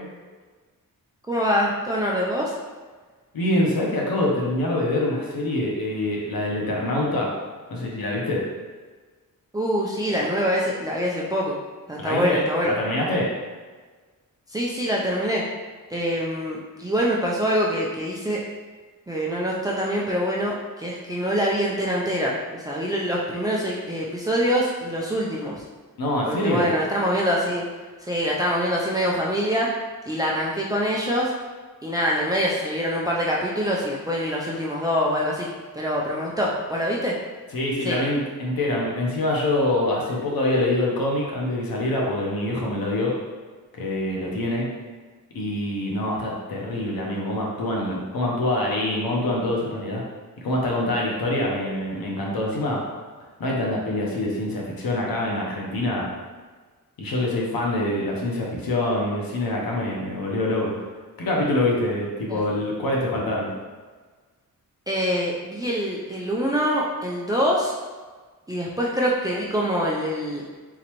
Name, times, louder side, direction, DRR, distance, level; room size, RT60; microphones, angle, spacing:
voice 1, 1.3-2.5 9.5-11.5 11.9-12.7 14.5-15.4 15.9-18.4 19.1-25.6 26.3-27.7 28.0-29.7 30.1-31.3 31.8-35.5 35.7-37.1 37.8-38.0 62.3-62.4 64.9-67.7 68.5-70.4, equal, 10° right, -4 dB, 0.5 m, -24 dB
voice 2, 3.3-7.3 7.7-8.4 12.0-13.3 26.0-26.7 37.5-43.1 43.7-44.7 45.3-50.0 50.4-52.8 53.4-56.1 57.0-60.7 61.2-63.5, left 1 dB, 80° left, -2 dB, 1.0 m, -25 dB
4.2 x 3.9 x 3.0 m, 1.4 s
cardioid pair, 90°, 35 cm